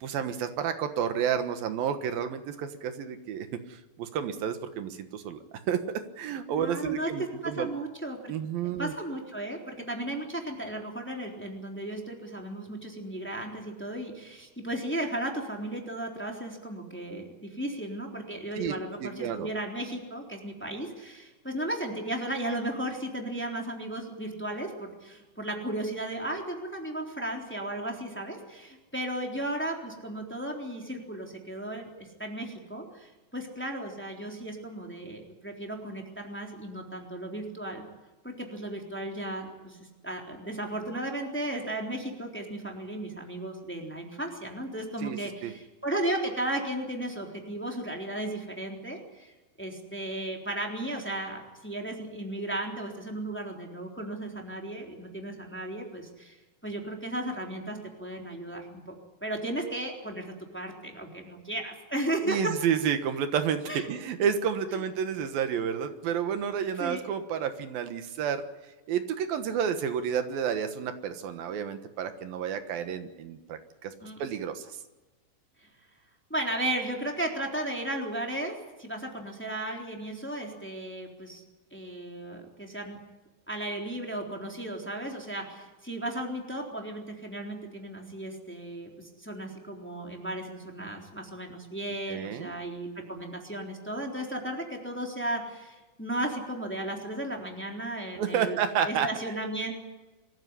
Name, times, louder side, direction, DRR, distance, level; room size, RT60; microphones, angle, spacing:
voice 1, 0.0-5.4 5.7-5.8 6.2-7.7 8.3-8.9 18.6-18.7 19.0-19.5 45.0-45.5 62.3-68.4 68.9-73.9 74.2-74.7 92.1-92.5 98.2-99.1, right 8 dB, 80° right, 9 dB, 3.2 m, -30 dB
voice 2, 6.6-8.3 8.6-37.8 38.2-49.3 49.6-56.4 56.6-58.9 59.2-62.4 63.7-63.9 64.7-64.8 66.8-67.0 74.0-74.2 75.6-75.7 76.3-81.4 81.7-83.0 83.5-98.6 98.8-99.7, right 1 dB, 5° left, 1 dB, 3.2 m, -35 dB
24.5 x 15.0 x 9.9 m, 1.1 s
omnidirectional pair, 4.1 m